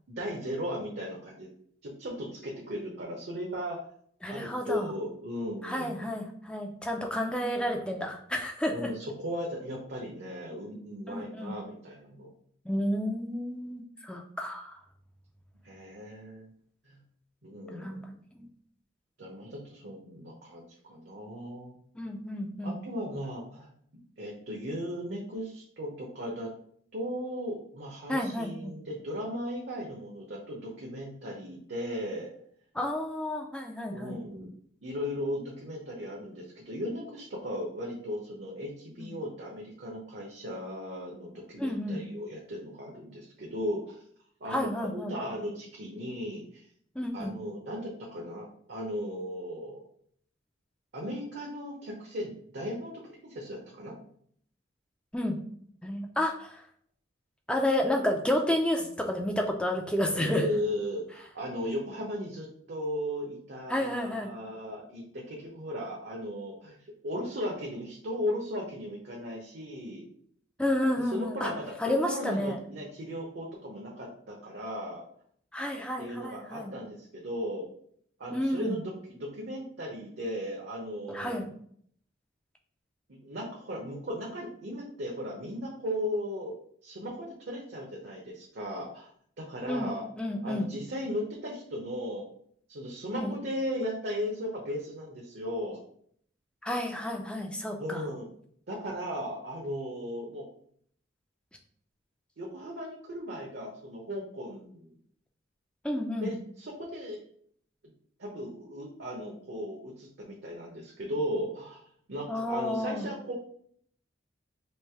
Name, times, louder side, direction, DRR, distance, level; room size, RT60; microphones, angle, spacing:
voice 1, 0.1-1.5 1.8-3.8 4.3-6.1 8.7-12.3 15.6-16.5 16.8-17.0 17.4-18.0 19.2-21.7 22.6-23.7 24.2-26.5 26.9-32.3 33.9-34.5 34.8-44.0 44.4-46.6 47.1-49.9 50.9-53.9 60.1-66.8 67.0-70.0 71.1-75.0 76.0-77.7 78.2-78.8 79.0-81.4 83.1-86.5 86.8-89.1 89.4-90.0 90.4-92.2 92.7-95.8 97.8-98.3 98.7-100.5 102.4-104.9 106.2-107.2 108.2-111.8 112.1-113.3, equal, 60° right, -1 dB, 0.8 m, -36 dB
voice 2, 4.2-4.9 5.6-8.9 11.1-11.6 12.7-14.8 17.7-18.5 22.0-22.8 28.1-28.7 32.7-34.2 39.0-39.2 41.6-42.0 44.5-45.1 47.0-47.3 55.1-55.4 55.8-56.6 57.5-60.5 63.7-64.3 70.6-71.5 71.8-72.6 75.5-76.7 78.3-78.8 81.1-81.5 89.7-89.9 90.2-90.7 93.1-93.3 96.6-98.0 105.8-106.3 112.3-113.1, left 1 dB, 5° left, 2 dB, 0.4 m, -31 dB
3.2 x 2.6 x 4.4 m, 0.62 s
head